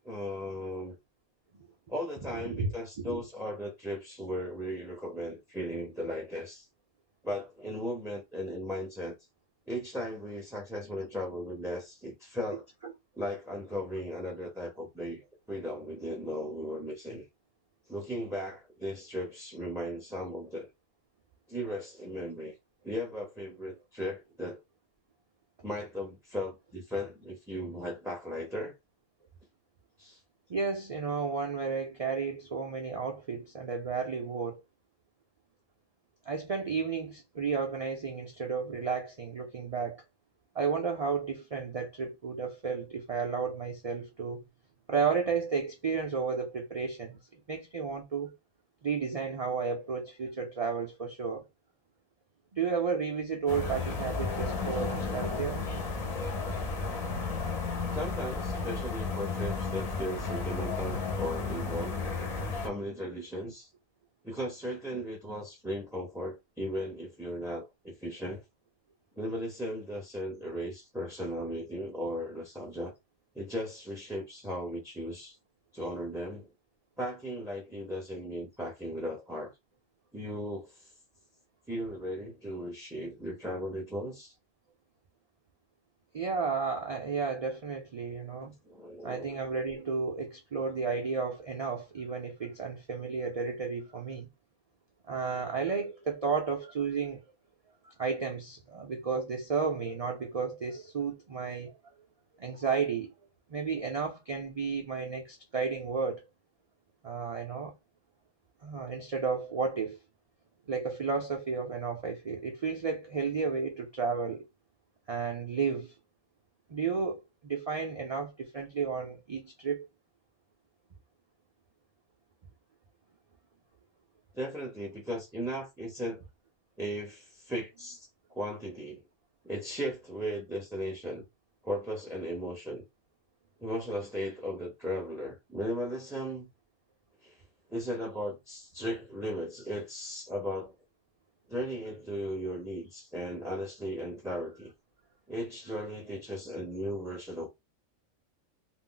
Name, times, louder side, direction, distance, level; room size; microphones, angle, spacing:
voice 1, 0.0-1.0 1.9-6.7 7.2-9.1 9.7-12.6 13.2-15.2 15.5-17.2 17.9-20.7 21.5-22.5 22.8-24.6 25.6-28.7 30.0-30.2 57.9-62.0 62.6-63.7 64.2-68.4 69.2-72.9 73.3-75.4 75.7-76.5 77.0-79.5 80.1-80.9 81.7-84.3 88.7-89.3 124.3-126.2 126.8-128.1 128.3-129.0 129.4-131.2 131.6-132.8 133.6-136.5 137.2-137.4 137.7-140.7 141.5-144.7 145.3-147.5, equal, 5° right, 0.5 m, -36 dB
voice 2, 2.3-2.7 3.0-3.2 12.8-12.9 30.5-34.6 36.3-40.0 40.5-44.4 44.9-47.2 47.5-48.3 48.8-51.4 52.5-55.6 86.1-88.5 89.0-94.3 95.1-97.2 97.8-101.7 102.4-103.1 103.5-106.2 107.0-107.7 108.6-110.0 110.7-114.4 115.1-115.9 116.7-119.9, right 5 dB, 75° right, 0.3 m, -32 dB
sound 1, 53.5-62.7, left 4 dB, 40° left, 0.6 m, -33 dB
2.5 x 2.0 x 3.8 m
omnidirectional pair, 1.4 m